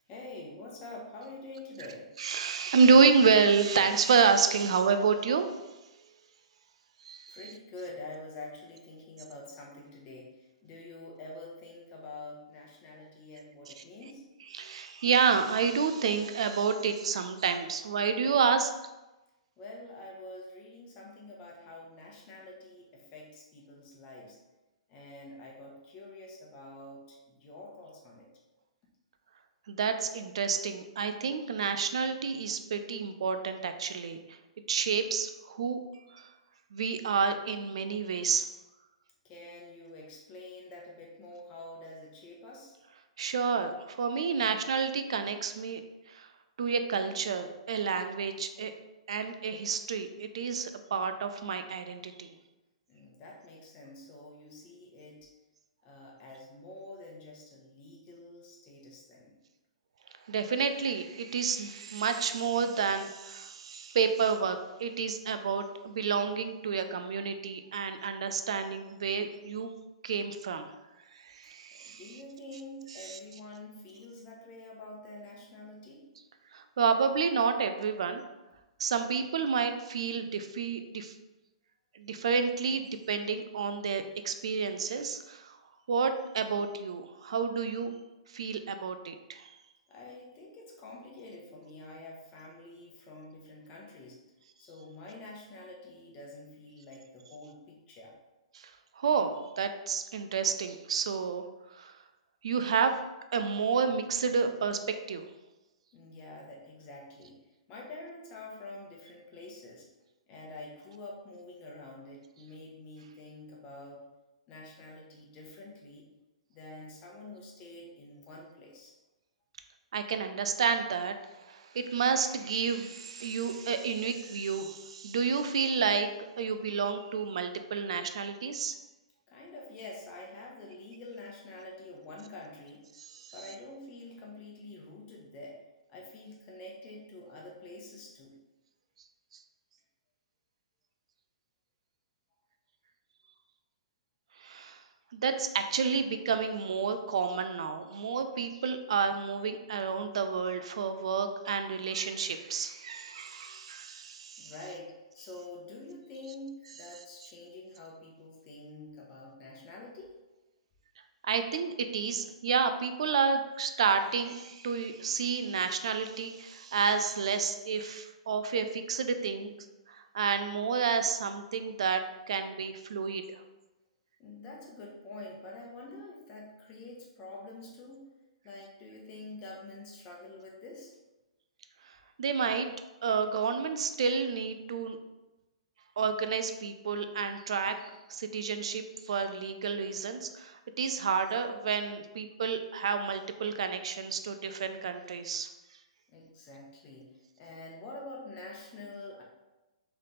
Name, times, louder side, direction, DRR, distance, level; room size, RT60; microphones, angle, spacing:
voice 1, 0.1-2.1 7.3-14.2 19.6-24.4 24.9-28.3 39.2-42.8 52.9-55.3 55.8-59.4 71.7-76.0 89.9-94.2 94.6-98.1 105.9-107.4 107.7-109.9 110.3-114.0 114.5-116.1 116.5-118.9 129.3-132.8 133.3-135.6 135.9-138.3 154.4-160.2 174.2-178.0 178.4-180.9 196.1-199.2, left 2 dB, 30° left, -2 dB, 1.1 m, -47 dB
voice 2, 2.2-5.5 7.0-7.5 14.5-18.7 29.7-34.4 34.7-35.8 36.1-36.3 36.7-38.4 43.2-45.8 46.1-46.3 46.6-48.7 49.1-52.3 60.3-69.7 70.0-70.7 71.2-72.2 73.0-73.2 76.5-78.2 78.8-81.1 81.9-85.6 85.9-88.0 88.3-89.5 98.5-98.7 99.0-101.4 101.7-101.9 102.4-103.0 103.3-104.8 105.1-105.2 119.9-121.1 121.5-126.1 126.4-128.8 133.2-133.3 144.4-144.8 145.1-154.5 161.3-169.5 169.9-172.0 172.3-173.4 182.2-182.7 183.0-185.0 186.0-187.8 188.1-195.5, right 5 dB, 60° right, 9 dB, 0.4 m, -29 dB
3.9 x 3.3 x 3.9 m, 1.0 s
figure-of-eight pair, 115°, 4 cm